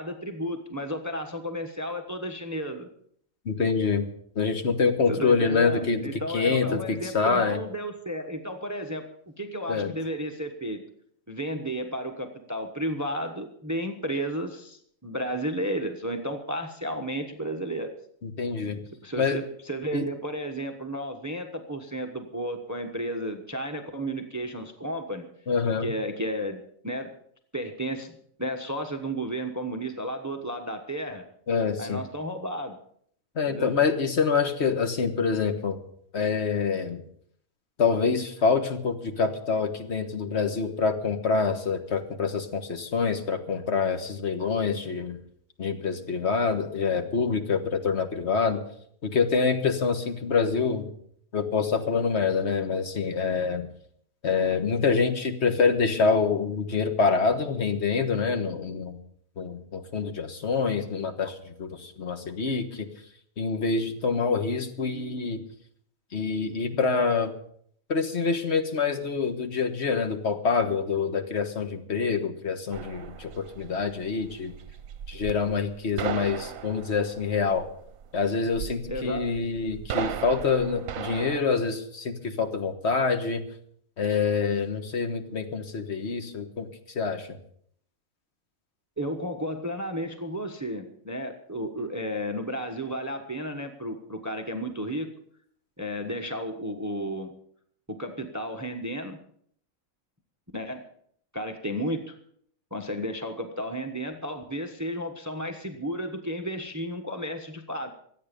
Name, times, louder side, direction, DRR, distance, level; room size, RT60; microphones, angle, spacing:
voice 1, 0.0-2.9 5.1-9.1 9.4-10.8 11.3-17.9 19.0-25.3 25.8-27.1 27.5-31.3 31.8-32.8 33.4-33.7 78.9-79.2 89.0-95.1 95.8-97.3 97.9-99.2 100.5-100.8 101.3-102.1 102.7-107.9, equal, 15° right, 6 dB, 1.1 m, -33 dB
voice 2, 3.4-4.1 4.3-6.0 6.3-7.6 9.7-9.9 18.2-18.8 19.2-19.4 19.9-20.1 25.5-25.9 31.5-32.0 33.3-35.8 36.1-37.0 37.8-45.2 45.6-48.6 49.0-50.9 51.3-53.7 54.2-59.0 59.4-62.9 63.4-65.4 66.1-67.3 67.9-74.5 75.1-77.7 78.1-83.4 84.0-86.7 86.9-87.3, left 5 dB, 50° left, 7 dB, 1.7 m, -26 dB
sound 1, 72.7-81.4, right 8 dB, 70° right, 1.1 m, -37 dB
24.0 x 8.9 x 5.3 m, 0.64 s
omnidirectional pair, 1.5 m